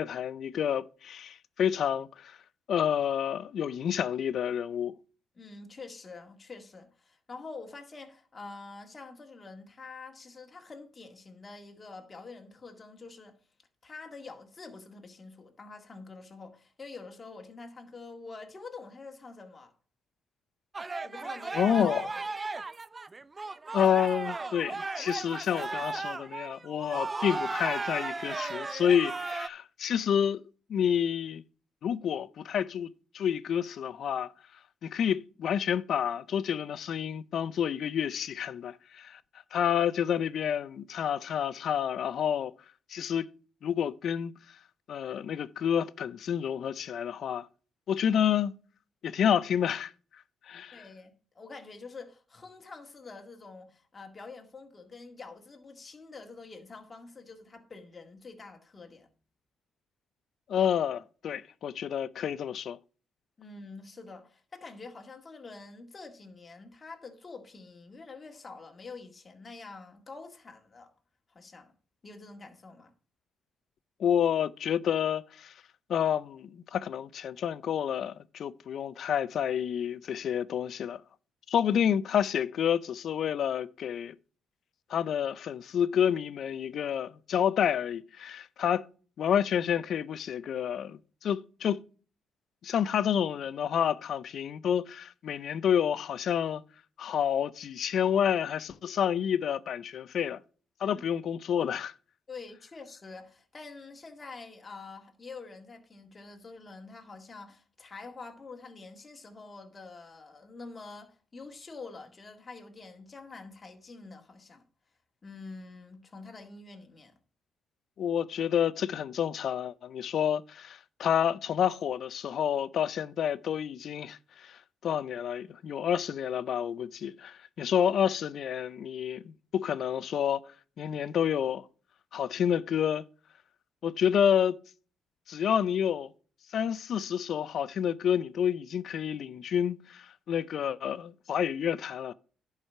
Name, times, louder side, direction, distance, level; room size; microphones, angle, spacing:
voice 1, 0.0-2.4 2.7-4.9 21.5-22.1 23.7-30.4 30.7-31.4 31.8-34.3 34.8-39.2 39.5-42.5 42.9-43.3 43.6-44.3 44.9-47.5 47.9-48.5 49.0-49.9 50.5-50.8 60.5-62.8 74.0-75.5 75.9-81.0 81.5-84.1 84.9-88.9 89.2-91.8 92.6-96.6 97.0-100.4 100.8-101.9 118.0-130.4 130.8-131.7 132.1-133.0 133.8-134.6 135.3-136.1 136.5-142.1, left 9 dB, 65° left, 0.5 m, -29 dB
voice 2, 5.4-13.4 13.8-19.7 21.0-21.7 50.7-59.1 63.4-70.9 71.3-71.7 72.0-72.9 102.3-114.6 115.2-117.2, left 4 dB, 30° left, 1.9 m, -46 dB
sound 1, 20.7-29.5, right 3 dB, 25° right, 0.5 m, -35 dB
11.0 x 4.9 x 5.8 m
cardioid pair, 90°, 0 cm